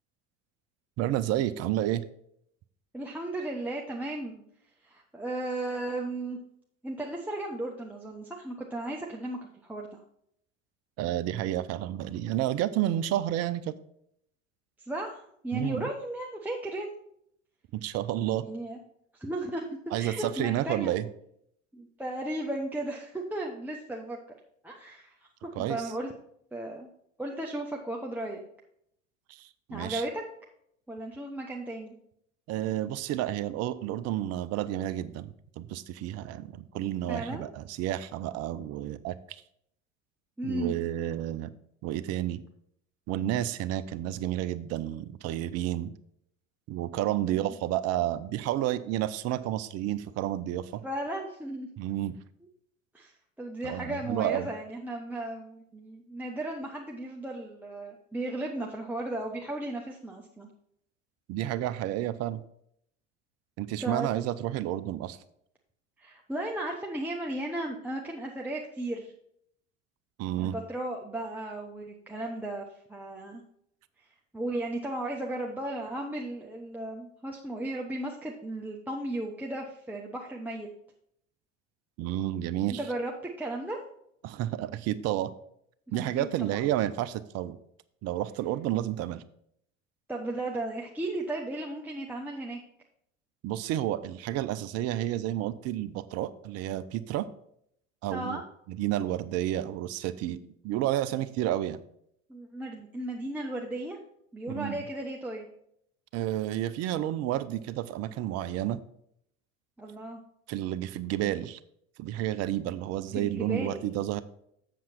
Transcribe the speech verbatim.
مرنا، ازيك عاملة ايه؟ الحمد لله تمام. أم... انت لسه راجع من الاردن اظن، صح؟ انا كنت عايزه اكلمك في الحوار ده. آه، دي حقيقة فعلا بقالي انا رجعت من شهر يعني كده. صح يعني قريب، مم. يعني فاكر إيه؟ ان شاء الله. يعني عايزة تسافري هناك ولا محتاجه ايه؟ تقريبا كده. لسه بفكر. كويس. فقلت قلت اشوفك واخد رايك. ماشي. عجبتك ولا نشوف مكان تاني؟ آه بصي، لا هي الأ- الأردن بلد جميلة جدا، تتبسطي فيها يعني من كل النواحي فعلا. بقى، سياحة بقى وأكل و... امم وإيه تاني. والناس هناك، الناس جميلة جدا وطيبين، وكرم ضيافة بقى، بيحاولوا ينافسونا كمصريين في كرم الضيافة. فعلا. مم. طب دي حاجة حلوة مميزة، أوي. يعني احنا ما يعني نادرا ما حد بيفضل آه، بيغلبنا في الحوار ده او بيحاول ينافسنا اصلا. دي حاجة حقيقية فعلا. انت اشمعنى طيب. عايزة تروحي الأردن أصلا؟ لا، انا عارفة ان هي مليانة اماكن اثرية كتير، امم. البتراء بقى والكلام ده. ف ويعني طبعا عايزة اجرب بقى اعمل ال... هو اسمه ايه يا ربي، ماسكة الطمي وكده في البحر الميت. امم، انت جميل. جربت الكلام ده؟ أكيد طبعا. دي اكيد حاجات اللي طبعا. هي ما ينفعش تتفوت، لو رحت الأردن لازم تعملها. طب لا، ده احكي لي طيب، ايه اللي ممكن يتعمل هناك؟ بصي، هو الحاجة الأساسية هي زي ما قلتي البتراء اللي هي بيترا، اه. أو مدينة الوردية أو روساتي، بيقولوا عليها أسامي كتير قوي يعني. مر- المدينة الوردية بيقولوا عليها مم. كده ليه طيب؟ آه، هي فيها لون وردي كده في أماكن معينة، الله. في الج- في الجبال. فدي حاجة غريبة، اللي هو في إزاي اللون الوردي الجبال؟ ده ظاهر.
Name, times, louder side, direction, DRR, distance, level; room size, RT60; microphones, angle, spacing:
voice 1, 1.0-2.0 11.0-13.7 15.5-15.9 17.7-18.4 19.9-21.1 25.6-25.9 29.3-30.0 32.5-35.3 35.6-39.2 40.4-41.5 41.8-42.4 43.1-45.9 46.7-50.8 51.8-52.2 53.6-54.5 61.3-62.4 63.6-65.2 70.2-70.6 82.0-82.8 84.2-85.3 85.9-87.6 88.0-89.2 93.4-97.3 98.0-98.4 98.7-100.4 100.6-101.8 104.5-104.8 106.1-108.8 110.5-111.6 112.0-114.2, right 13 dB, 40° right, 15 dB, 0.6 m, -30 dB
voice 2, 2.9-4.4 4.8-6.4 6.8-10.0 14.9-16.9 18.4-18.8 19.2-19.7 20.0-20.9 21.7-24.2 24.6-25.1 25.4-26.1 26.5-26.9 27.2-28.4 29.7-30.1 30.9-31.9 37.1-37.4 40.4-40.8 47.3-47.5 50.8-51.7 52.9-60.5 63.8-64.1 66.0-69.1 70.4-73.4 74.3-80.7 82.7-83.8 85.9-86.6 90.1-92.6 98.1-98.4 102.3-104.0 104.3-105.5 109.8-110.2 113.1-113.8, right 1 dB, 5° right, -2 dB, 0.9 m, -35 dB
7.5 x 6.9 x 4.3 m, 0.72 s
figure-of-eight pair, 70°, 39 cm